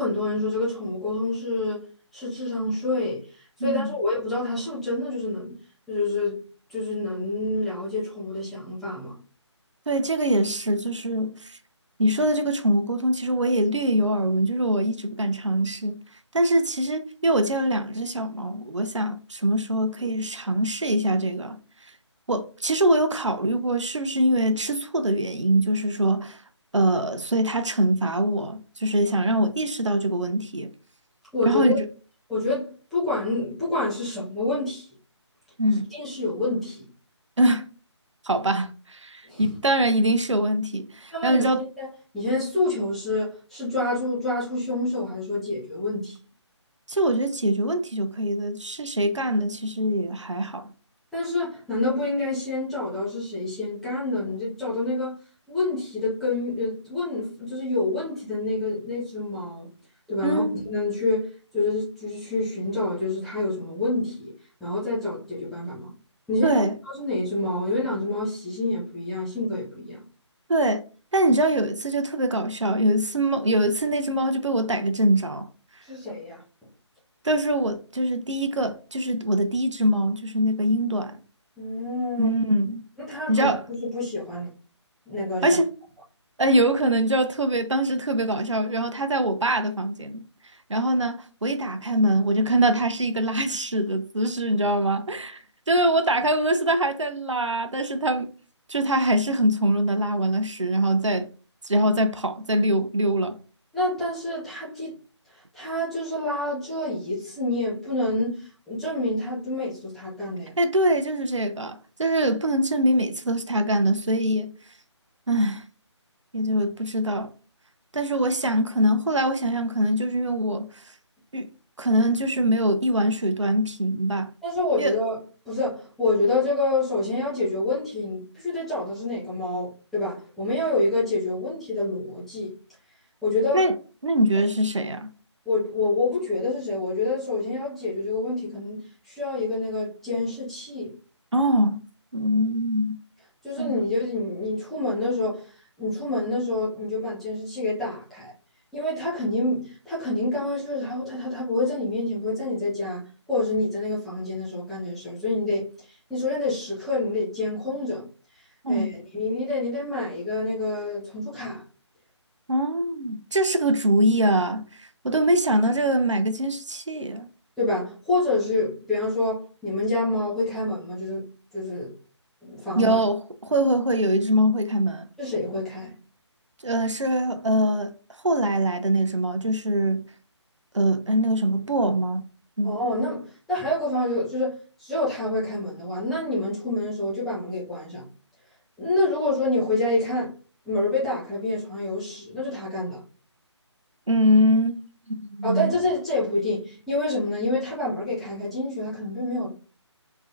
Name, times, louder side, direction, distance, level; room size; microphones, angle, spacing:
voice 1, 0.0-5.6 5.9-9.2 31.3-31.8 32.3-34.9 35.9-36.9 39.2-39.5 41.1-41.9 42.1-46.2 51.1-55.1 55.5-59.7 60.1-64.3 64.6-65.9 66.3-70.0 75.8-76.4 81.6-82.3 83.0-84.5 85.1-85.6 103.7-105.0 105.3-110.5 124.4-125.2 125.4-132.5 133.2-133.6 135.5-140.9 143.4-148.3 148.7-153.0 153.3-158.1 158.3-158.4 158.7-161.6 167.6-171.3 171.5-172.0 172.4-173.0 175.2-175.9 182.6-188.0 188.8-190.3 190.7-193.0 195.4-199.5, left 2 dB, ahead, 0.6 m, -27 dB
voice 2, 9.9-11.6 12.0-16.0 16.3-21.6 22.3-26.4 26.7-30.7 31.5-31.9 35.6-35.9 37.4-37.7 38.2-41.6 46.9-50.7 60.2-60.6 66.4-66.8 70.5-70.8 71.1-75.5 77.2-81.2 82.2-82.9 83.3-83.6 85.4-85.7 86.4-90.3 90.7-95.4 95.7-98.3 98.7-101.3 101.6-103.4 110.6-114.5 115.3-115.6 116.3-117.3 117.9-120.7 121.3-121.5 121.8-124.3 124.8-124.9 133.5-133.8 134.0-135.1 141.3-141.8 142.1-143.0 143.6-143.8 158.6-158.9 162.5-164.7 165.0-167.3 172.8-175.1 176.6-177.9 178.2-180.1 180.7-182.3 182.6-182.8 194.1-194.7 195.1-195.7, right 1 dB, 80° right, 0.6 m, -23 dB
3.4 x 3.3 x 2.6 m
figure-of-eight pair, 155°, 15 cm